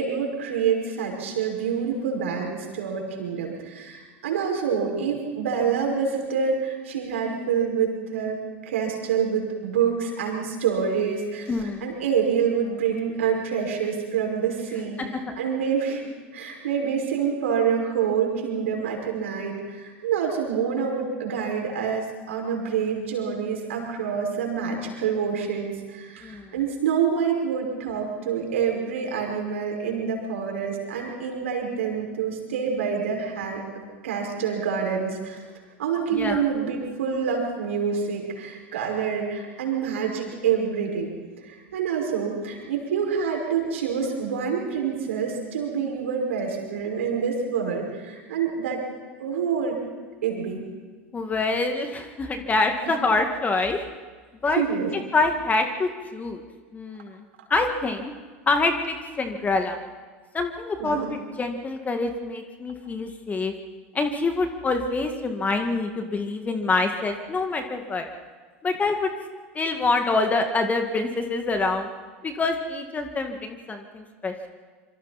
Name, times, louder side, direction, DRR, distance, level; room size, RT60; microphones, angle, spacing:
voice 1, 0.0-35.4 35.8-41.1 41.4-48.8 49.2-49.8 50.2-50.7 54.4-54.9 60.8-61.1, right 6 dB, 80° right, 1 dB, 5.7 m, -27 dB
voice 2, 11.5-12.0 26.2-26.5 36.1-36.4 51.1-53.8 54.4-54.6 55.1-56.4 56.7-57.2 57.5-58.1 58.5-59.8 60.3-63.5 63.9-68.1 68.6-69.1 69.5-71.9 72.2-74.5, left 3 dB, 20° left, 5 dB, 2.0 m, -26 dB
26.5 x 24.5 x 4.3 m, 1.4 s
hypercardioid pair, 90°, 7 cm